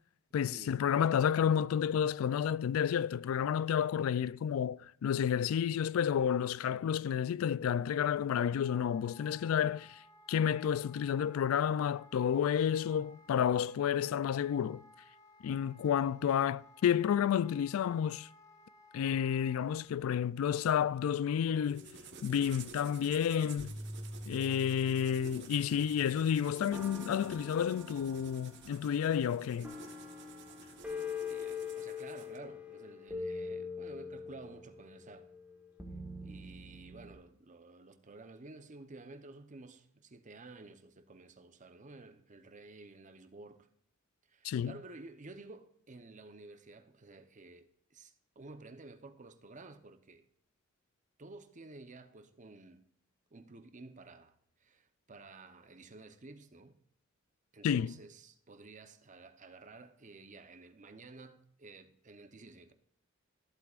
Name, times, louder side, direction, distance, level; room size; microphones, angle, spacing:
voice 1, 0.3-10.0 10.3-14.8 15.4-18.3 18.9-21.9 22.2-23.8 24.3-29.7 44.4-44.7 57.6-57.9, left 8 dB, 80° left, 0.3 m, -30 dB
Wind instrument woodwind instrument, 8.6-19.9, left 2 dB, 15° left, 1.2 m, -59 dB
sound 1, 21.7-22.9 23.6-26.2 26.7-37.1, left 4 dB, 5° right, 1.5 m, -44 dB
sound 2, 21.7-32.4, right 5 dB, 60° right, 1.2 m, -52 dB
voice 2, 31.3-35.3 36.2-43.7 44.3-50.2 51.2-52.9 53.3-56.8 57.5-62.7, right 3 dB, 35° right, 0.8 m, -52 dB
14.0 x 8.0 x 2.5 m
head